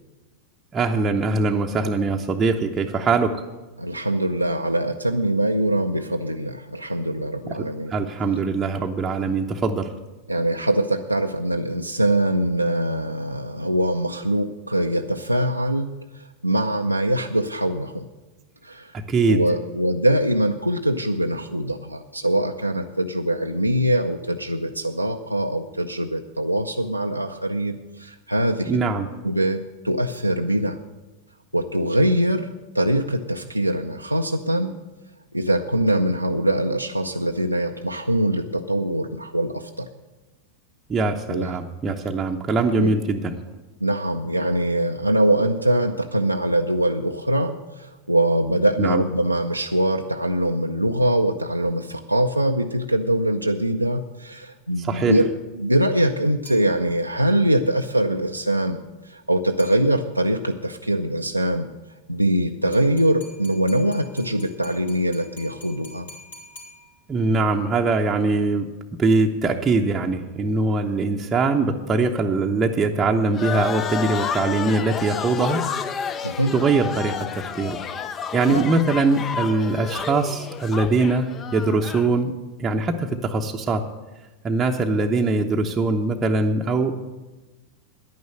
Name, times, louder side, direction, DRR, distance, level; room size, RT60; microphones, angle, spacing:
voice 1, 0.7-3.4 7.9-9.9 18.9-19.4 28.7-29.1 40.9-43.4 48.8-49.0 54.8-55.2 67.1-68.7 69.0-75.6 76.5-77.3 77.5-77.8 78.3-82.3 82.6-83.8 84.4-86.9, right 3 dB, 20° right, 1 dB, 0.8 m, -22 dB
voice 2, 3.8-7.9 10.3-15.9 16.2-18.1 18.6-18.9 19.3-28.7 29.2-30.8 31.5-32.5 32.7-34.7 35.3-39.9 41.3-41.5 42.7-42.9 43.8-55.3 55.6-58.8 59.1-61.7 62.1-66.1 76.2-76.5 78.5-78.6, right 1 dB, 90° right, 3 dB, 0.5 m, -23 dB
sound 1, 56.4-57.3 59.6-60.3 62.7-67.3, left 2 dB, 70° left, 3.4 m, -47 dB
sound 2, 73.3-82.1, left 7 dB, 25° left, 0.6 m, -30 dB
10.5 x 9.4 x 7.7 m, 1.2 s
figure-of-eight pair, 90°, 0 cm